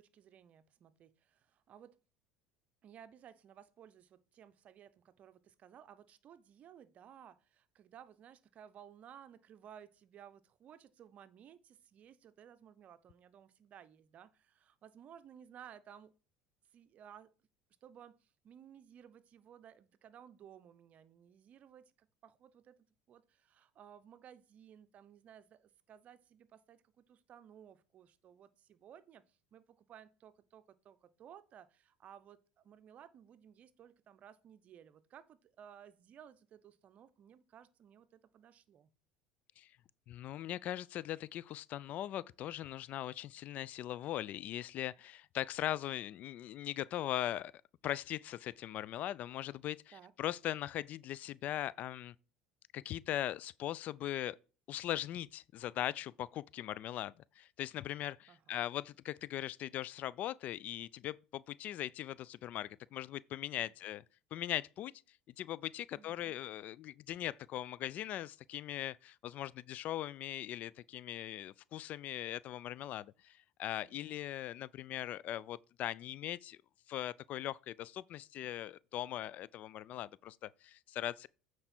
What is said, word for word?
точки зрения посмотреть. А вот я обязательно воспользуюсь вот тем советом, который вот ты сказал. А вот что делать, да, когда вот, знаешь, такая волна накрывает тебя, вот хочется в моменте съесть вот этот мармелад, он у меня дома всегда есть, да. Возможно, не знаю, там, чтобы минимизировать его, да, когда он дома у меня, минимизировать как поход вот этот вот а, в магазин, там, не знаю, сказать себе, поставить какую-то установку, что вот сегодня мы покупаем только-только-только то-то, а вот мармелад мы будем есть только там раз в неделю. Вот как вот а, сделать вот эту установку, мне кажется, мне вот это подошло. Ну, мне кажется, для таких установок тоже нужна очень сильная сила воли. И если так сразу н- не готова проститься с этим мармеладом, может быть, Так, просто находить для себя ам, какие-то способы усложнить задачу покупки мармелада. То есть, например, ага, э, вот это, как ты говоришь, ты идешь с работы, и тебе по пути зайти в этот супермаркет. Так, может быть, поменять, э, поменять путь, идти по пути, который, да, э, г- где нет такого магазина с такими возможно, дешевыми или такими вкусами этого мармелада. А, Или, например, э, вот, да, не иметь в такой легкой доступности дома этого мармелада, просто стараться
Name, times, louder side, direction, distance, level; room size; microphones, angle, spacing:
voice 1, 0.0-2.0 2.8-16.1 16.7-17.3 17.8-22.8 23.1-38.9 49.9-50.1 58.3-58.6 63.6-63.7 65.9-66.3 73.8-74.2, right 9 dB, 45° right, 0.7 m, -57 dB
voice 2, 40.1-47.5 47.8-52.1 52.7-54.4 54.7-64.0 64.3-64.9 65.4-76.6 76.9-81.3, left 13 dB, 55° left, 0.3 m, -40 dB
8.7 x 4.6 x 4.3 m
hypercardioid pair, 80°, 3 cm